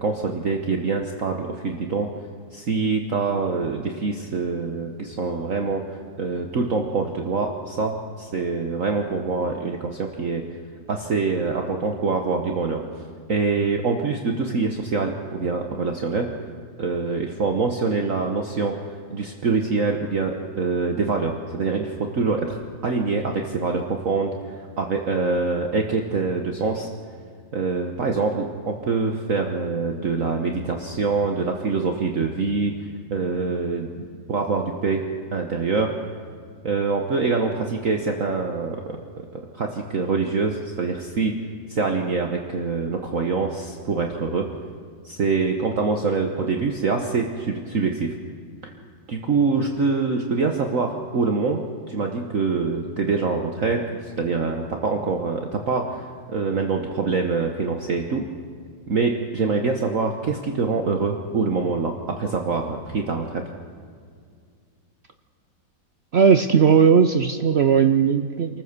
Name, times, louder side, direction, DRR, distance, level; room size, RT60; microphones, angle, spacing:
voice 1, 0.0-2.1 2.5-10.4 10.9-12.8 13.3-16.3 16.8-18.7 19.1-26.9 27.5-32.7 33.1-35.0 35.3-35.9 36.6-39.0 39.5-41.3 41.7-44.5 45.0-48.1 48.6-48.7 49.1-51.6 51.9-53.8 54.2-58.2 58.9-63.4, right 4 dB, 50° right, 3 dB, 1.5 m, -25 dB
voice 2, 66.1-68.6, right 6 dB, 90° right, 9 dB, 0.5 m, -17 dB
26.5 x 14.5 x 6.7 m, 2.1 s
omnidirectional pair, 2.0 m